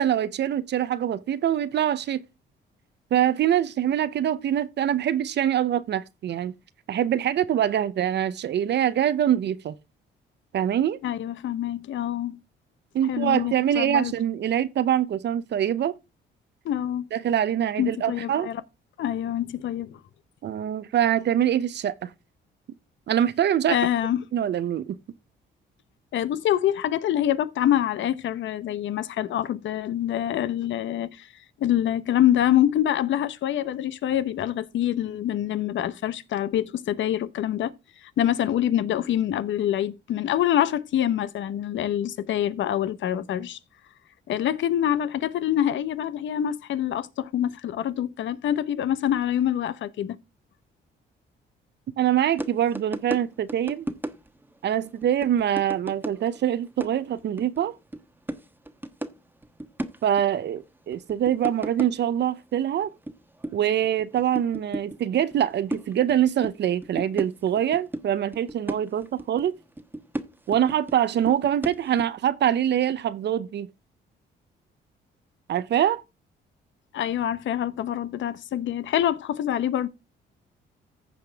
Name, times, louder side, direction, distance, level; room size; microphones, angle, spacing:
voice 1, 0.0-2.2 3.1-6.5 6.9-9.7 10.5-11.0 12.9-16.0 17.1-18.5 20.4-22.1 23.1-23.8 24.3-25.0 52.0-53.9 54.6-57.7 60.0-62.9 63.5-69.5 70.5-73.7 75.5-76.0, right 10 dB, 60° right, 0.7 m, -24 dB
voice 2, 11.0-12.4 13.1-14.1 16.6-17.1 17.8-18.6 19.0-20.0 23.7-24.2 26.1-31.3 31.6-37.7 38.0-43.6 44.3-50.2 76.9-79.9, left 11 dB, 70° left, 0.9 m, -25 dB
sound 1, 52.4-52.5 52.8-53.2 53.5-54.6 54.9-56.4 56.8-57.6 57.9-58.0 58.3-59.1 59.4-60.2 60.9-62.1 62.6-63.1 63.4-65.0 65.3-66.5 66.8-68.1 68.3-69.4 69.8-71.0 71.3-72.0, right 1 dB, 10° right, 1.1 m, -33 dB
15.0 x 5.2 x 3.4 m
cardioid pair, 90°, 20 cm